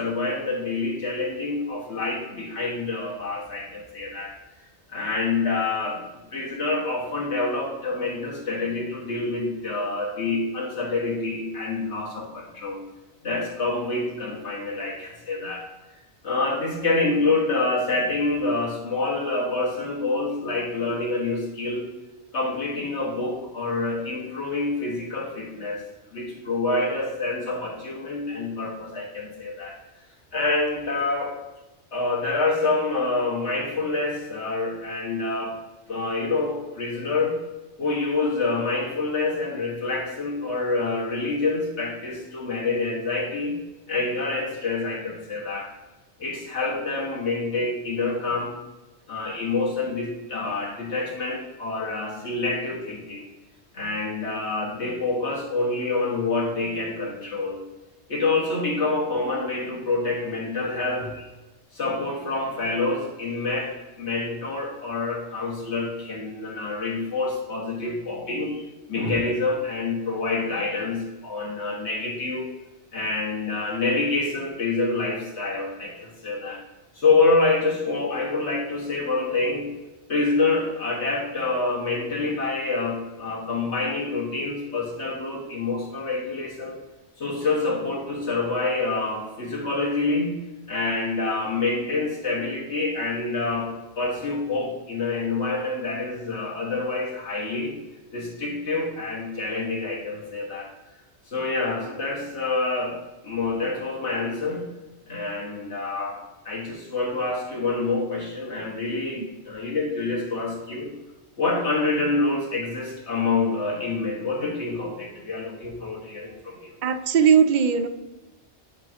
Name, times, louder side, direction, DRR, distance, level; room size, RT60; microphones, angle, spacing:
voice 1, 0.0-4.3 4.9-6.0 6.3-12.8 13.2-15.7 16.2-21.9 22.3-25.8 26.1-29.7 30.3-31.4 31.9-35.6 35.9-37.5 37.8-43.6 43.9-45.7 46.2-48.5 49.1-53.2 53.7-57.6 58.1-61.3 61.7-72.5 72.9-76.6 76.9-79.7 80.1-86.8 87.2-97.7 98.1-100.7 101.3-104.7 105.1-106.2 106.5-110.9 111.4-116.8, left 3 dB, 75° left, -3 dB, 2.0 m, -27 dB
voice 2, 116.8-117.9, right 7 dB, 55° right, 9 dB, 0.6 m, -18 dB
10.5 x 3.9 x 2.9 m, 1.1 s
omnidirectional pair, 1.2 m